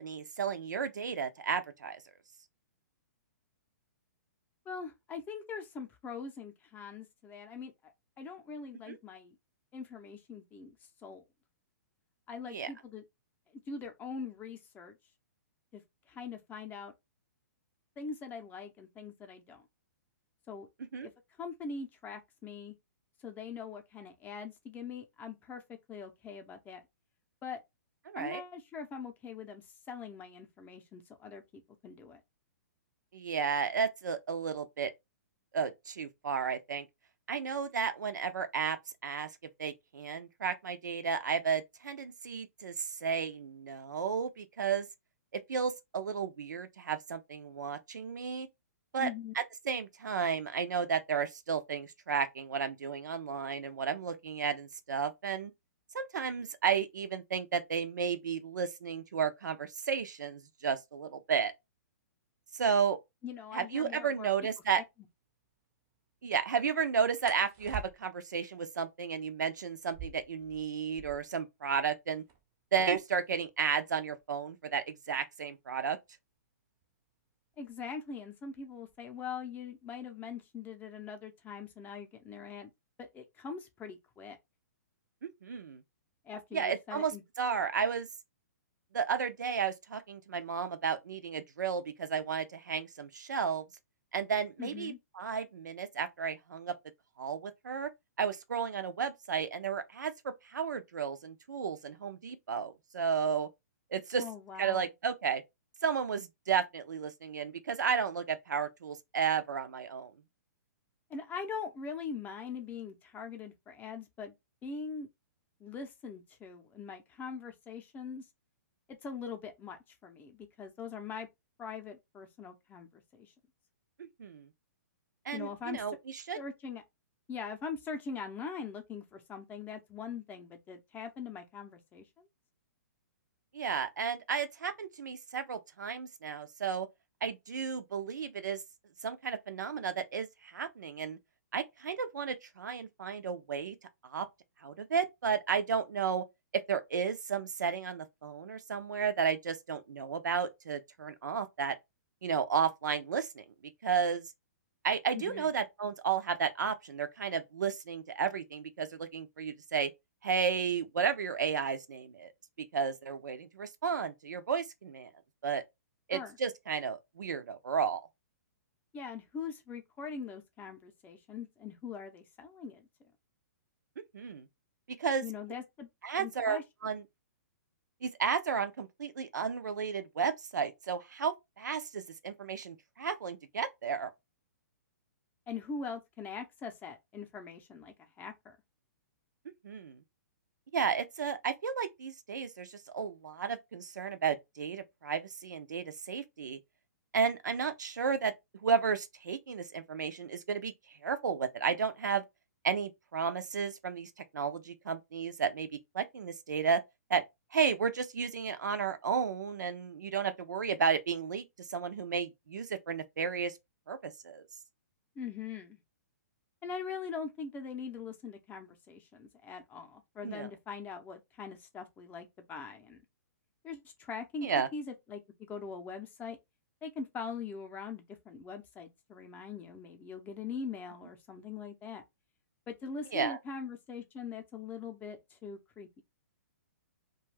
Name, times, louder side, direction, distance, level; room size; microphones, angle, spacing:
voice 1, 0.0-2.0 8.9-9.0 12.4-12.7 20.9-21.1 28.1-28.4 33.1-34.9 35.5-36.9 37.3-38.8 39.0-39.3 39.6-44.9 45.3-48.5 48.9-49.1 49.7-55.5 55.9-61.5 62.5-63.0 63.5-64.8 66.2-72.2 72.7-76.0 85.2-85.8 86.5-87.1 87.4-88.1 88.9-93.6 94.1-96.7 97.2-97.9 98.2-103.5 103.9-104.2 104.6-105.4 105.8-110.1 124.0-124.5 125.3-125.9 126.3-126.4 133.5-136.9 137.2-138.6 139.0-141.2 141.5-143.8 144.0-144.3 144.6-146.2 146.7-151.7 152.2-153.4 153.8-154.3 154.8-159.9 160.2-162.3 162.7-165.1 165.4-165.6 166.1-168.0 174.1-174.5 175.0-175.2 176.0-177.0 178.0-184.1 189.6-190.0 190.7-196.6 197.1-198.3 198.6-202.2 202.6-205.7 205.9-206.8 207.1-207.2 207.5-213.6 213.9-214.4 220.2-220.5 224.4-224.7 233.1-233.4, right 6 dB, 85° right, 0.5 m, -33 dB
voice 2, 4.7-7.9 8.2-9.3 9.7-10.8 11.0-11.2 12.3-13.0 13.7-15.0 15.7-15.8 16.1-16.9 18.0-19.6 20.5-20.7 21.0-21.1 21.4-22.7 23.2-26.8 27.4-27.6 28.1-32.2 49.0-49.3 63.2-64.3 64.7-64.8 77.6-82.7 83.0-84.4 86.2-87.2 94.6-95.0 104.2-104.9 111.1-114.3 114.6-115.1 115.6-118.2 119.0-121.3 121.6-123.3 125.3-125.8 126.3-126.8 127.3-132.3 155.1-155.5 166.1-166.4 168.9-172.9 175.2-175.9 176.2-176.6 185.5-188.6 215.2-215.8 216.6-223.0 223.6-226.4 226.8-232.0 232.7-236.0, left 5 dB, 20° left, 0.6 m, -42 dB
sound 1, 64.5-64.8 67.2-68.3 69.8-71.4 71.7-71.8 72.0-72.6 73.2-75.8 76.8-77.1 77.5-78.0 78.3-79.1, right 6 dB, 30° right, 0.5 m, -47 dB
2.5 x 2.3 x 3.2 m
hypercardioid pair, 135°, 9 cm